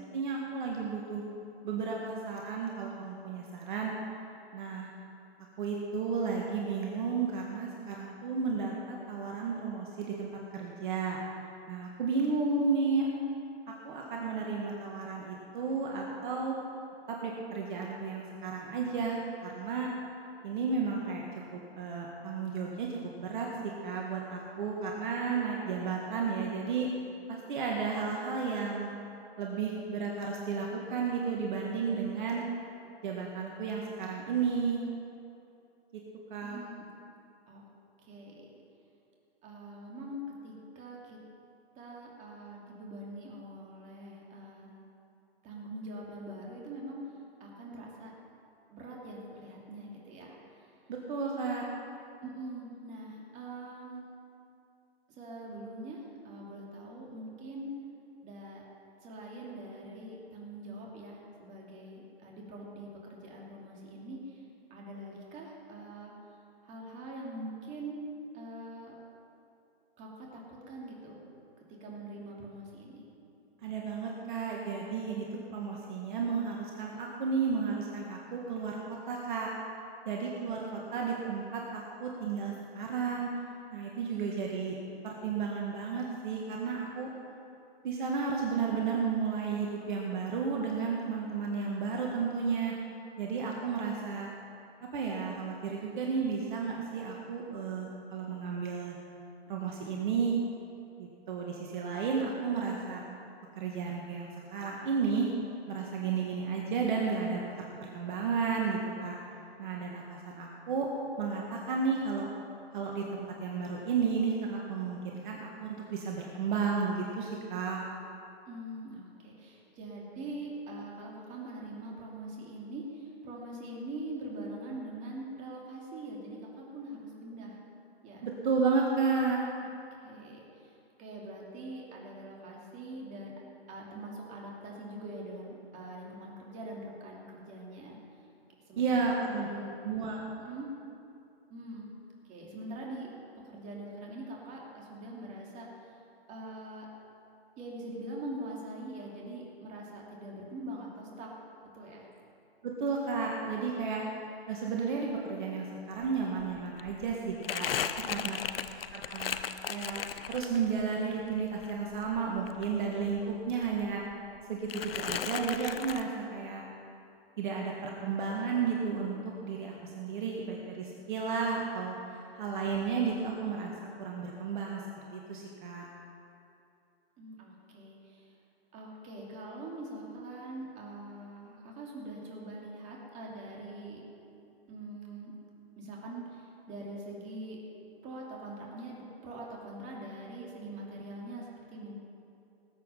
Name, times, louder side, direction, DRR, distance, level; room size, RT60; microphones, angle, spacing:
voice 1, 0.1-1.2 1.6-3.9 4.5-4.9 5.6-11.2 11.7-13.1 13.8-16.5 17.2-19.9 20.4-23.5 23.8-26.9 27.3-28.9 29.4-32.4 33.0-34.8 36.3-36.6 50.9-51.6 73.6-78.8 79.1-79.5 80.1-83.3 83.7-84.8 85.0-87.1 87.8-92.7 93.2-94.3 94.9-98.9 99.5-100.3 101.0-103.0 103.6-105.3 105.7-107.4 107.9-109.2 109.6-110.9 111.2-112.3 112.7-117.8 128.2-129.4 138.8-139.5 139.8-140.3 152.6-154.0 154.5-158.4 158.9-159.4 159.7-160.0 160.3-164.0 164.5-166.6 167.4-171.9 172.4-173.7 174.0-174.8 175.1-175.9, right 5 dB, 50° right, -1 dB, 1.9 m, -33 dB
voice 2, 36.4-36.9 37.5-37.6 38.0-38.5 39.4-41.2 41.7-44.8 45.4-47.0 47.4-48.1 48.7-50.7 52.2-54.0 55.1-57.7 58.2-58.6 59.0-64.4 64.7-66.1 66.6-68.0 68.3-69.0 70.0-71.2 71.8-73.0 80.4-80.5 80.8-81.1 118.5-127.6 128.0-128.3 130.0-133.3 133.7-138.0 138.7-139.7 140.4-140.7 141.5-141.9 142.3-143.1 143.4-145.7 146.3-146.9 147.6-151.3 151.7-152.1 158.0-158.4 177.2-178.3 178.7-184.0 184.7-185.3 185.8-187.6 188.0-191.9, right 1 dB, 25° right, -2 dB, 2.9 m, -43 dB
Crumpling crinkling, 156.0-156.1 156.4-160.8 161.2-163.4 163.6-164.4 164.7-166.0, left 8 dB, 65° left, 0.8 m, -36 dB
19.5 x 8.6 x 5.7 m, 2.6 s
hypercardioid pair, 130°, 31 cm